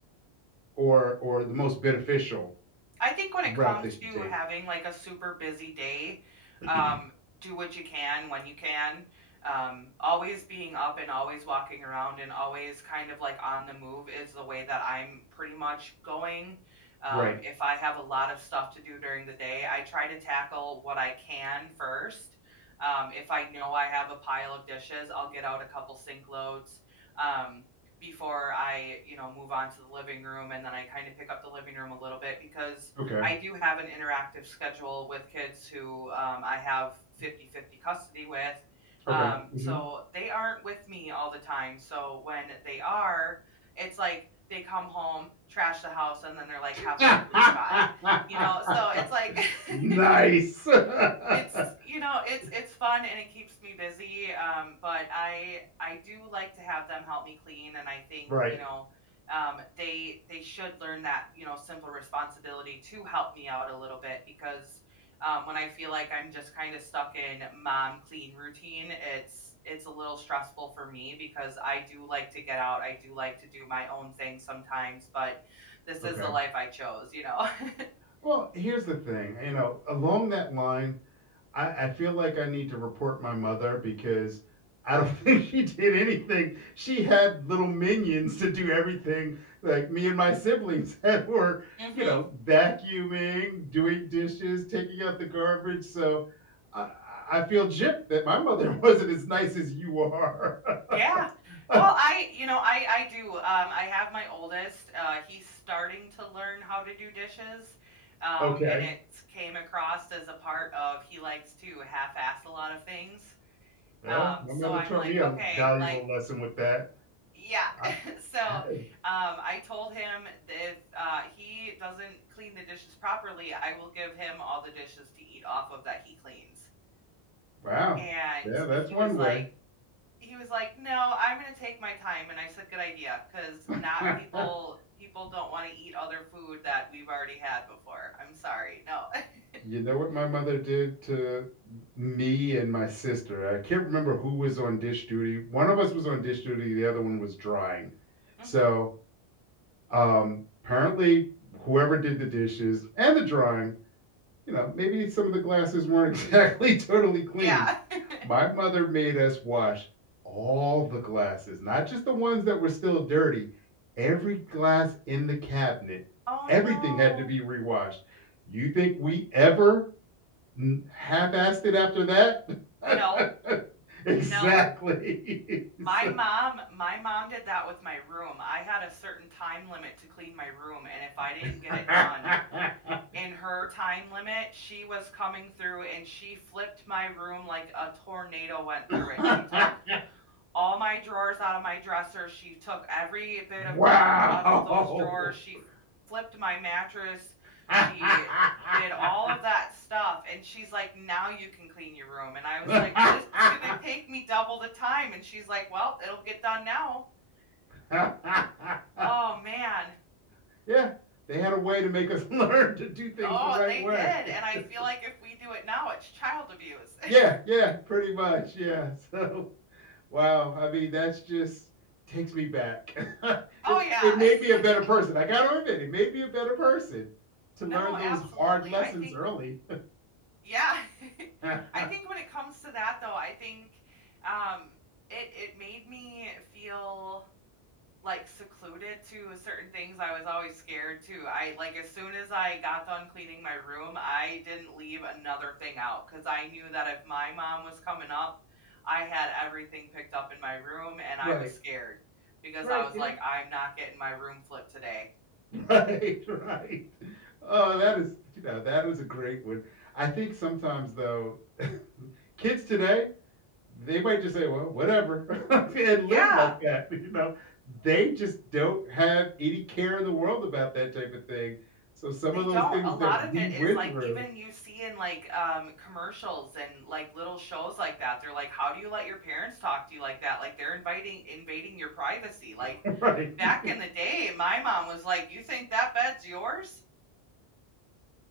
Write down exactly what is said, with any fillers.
or or the most beneficial I think when it route comes they should to take. having, like, a super busy day, um, do what you can when you can. Um, always being up and always walking around and always kind of, like, on the move is the way that I'm pretty much going. Um, Right. If I have a lot of stuff to do during the day, I try to tackle what I can first. Um, if I know I have a pile of dishes, I'll get out a couple sink loads. Um, before I, you know, move on to the living room, and then I kind of pick up the living room a little bit because Okay. I do have an interactive schedule with kids who um, I have fifty-fifty custody with. Okay. Um, Mhm. So they aren't with me all the time. So when they are, it's like they come home, trash the house, and then they're like, have fun, goodbye. You know, so it's like Nice. it's you know it's it's fun and it keeps me busy, um but i i do like to have them help me clean, and I think you Right. know um they they should learn that you know simple responsibility to help me out a little bit, because um when I feel like I'm just kind of stuck in mom clean routine, it's it's a little stressful for me because I do like to get out, I do like to do my own thing sometimes, but this is the Okay. life I chose you know Well, here's the thing, you know, along that line, I, I feel like I need to report my mother because I don't think she did anything. She had little minions to do everything like me and my siblings had were, you hmm know, vacuuming, doing dishes, taking out the garbage. So I, I feel gypped that my mother wasn't as nice as you are. Yeah. Well, I, you know, I, I do. Um, I have my oldest. Uh, he's starting to learn how to do dishes. Um, and Okay. it came across as a part of he likes to half-ass a lot of things. Well, Um, my so mother I'm taught me like, a okay, valuable like, lesson with that. yeah. I, So um, hey, I told him that if uh, he doesn't clean the dishes properly, I will give him all the dishes to eat off of that he cleans. wow. And Yeah, that's he was one way. like, he was like, "No, I'm gonna take my time." And I said, "Good idea, because not people people don't want to eat other food that we've already had before. I'm sorry, no." You know what my mother did to me and my sister? I can't remember who was on dish duty. One of us was on dish duty, the other one was drying. hmm So, um, apparently, whoever did the dishes and the drying, you know, maybe some of the glasses weren't exactly totally clean. Yeah. My mother made us wash all the glasses, not just the ones that were still dirty. Every glass in the cabinet, Oh everything had to no. be rewashed. You think we ever n- half-assed it after No, that? no. Exactly. My So- mom, my mom did that with my room. I had a certain time limit to clean my room, and if I didn't get it done in her time limit, she was coming through and she flipped my room like a tornado went through it. She took all my drawers out of my dresser. She took every bit of junk out of those drawers. Wow. She flipped my mattress. She did all of that stuff. And she's like, now you can clean your room. And I was like, but this is going to take me double the time. And she's like, well, it'll get done now. Oh, man. Yeah, they had a way to make us learn to do things the Oh, right they way. did. And I feel like if we do it now, it's child abuse. Yeah, yeah, pretty much. Yeah. So, wow. I mean, that's just takes me back. Oh, it it yeah. made me a better person. I got to admit, it made me a better person to No, learn those hard absolutely. I lessons think early. Yeah. I think when it comes to that though, I think um it it made me feel like secluded to certain things. I was always scared too. I like as soon as I got done cleaning my room, I didn't leave another thing out because I knew that if my mom was coming up, I had everything picked up in my room and I was Right, scared because I right, was like, I'm not getting my room flipped today. right, right. Oh, that is, you know, that was a great one. I think sometimes though, kids today, they might just say, well, whatever, and live like Yeah. that. You know, they just don't have any care in the world about that type of thing. So some of They those don't. A things lot that of it we is went like through, even you see in like um commercials and like little shows like that. They're like, how do you let your parents talk to you like that? Like they're inviting invading your privacy. Like right? back in the day, my mom was like, "You think that bed's yours?"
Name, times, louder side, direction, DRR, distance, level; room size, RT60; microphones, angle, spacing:
voice 1, 0.8-2.5 3.5-3.7 4.1-4.3 17.1-17.3 33.1-33.2 39.2-39.3 39.6-39.8 46.7-48.7 49.7-51.6 58.3-58.5 76.1-76.3 78.2-80.9 81.5-84.4 84.8-96.2 96.7-101.0 101.7-101.8 108.4-108.8 114.0-116.8 117.8-117.9 118.4-118.7 127.6-128.0 128.4-129.4 133.7-134.4 139.6-147.9 148.4-148.9 149.9-150.4 150.6-151.2 151.6-153.7 154.5-157.6 158.2-159.8 160.2-163.4 164.0-166.0 166.5-168.0 168.5-169.8 170.6-172.4 172.8-173.5 173.9-175.6 181.4-183.0 188.9-190.0 193.6-195.3 197.7-199.1 202.6-203.7 207.9-209.1 210.7-210.9 211.3-214.1 217.1-219.4 219.8-221.5 222.1-223.4 223.7-223.8 224.0-227.1 227.6-229.5 231.4-231.8 251.2-251.5 252.6-253.1 255.5-258.1 258.4-259.6 259.9-262.1 262.4-263.1 263.7-271.5 272.0-274.2 283.0-283.5, right 1 dB, 55° right, -2 dB, 1.0 m, -26 dB
voice 2, 3.0-7.1 7.4-25.8 26.1-27.6 28.0-36.9 37.2-38.5 39.1-43.3 43.8-44.2 44.5-47.0 47.5-47.8 48.3-50.0 51.3-51.4 51.9-58.8 59.3-64.7 65.2-69.2 69.6-77.7 91.8-92.2 100.9-108.9 109.3-113.3 114.1-116.0 117.3-126.0 126.2-126.4 128.0-128.5 128.9-129.4 130.2-134.7 135.1-137.6 137.9-139.3 148.4-148.6 157.4-158.2 166.3-167.3 173.0-173.2 174.2-174.6 175.8-182.2 183.1-189.2 189.5-189.7 190.5-195.6 196.1-197.2 197.5-198.3 198.7-203.2 203.6-207.0 209.0-209.9 213.2-217.1 223.6-224.3 227.7-229.2 230.4-231.1 231.7-234.7 235.1-237.2 238.0-248.3 248.8-251.9 252.4-255.1 257.5-257.9 266.1-266.5 272.3-282.7 283.4-286.8, right 3 dB, 20° right, -3 dB, 0.8 m, -34 dB
2.5 x 2.0 x 2.8 m, 0.33 s
omnidirectional pair, 1.1 m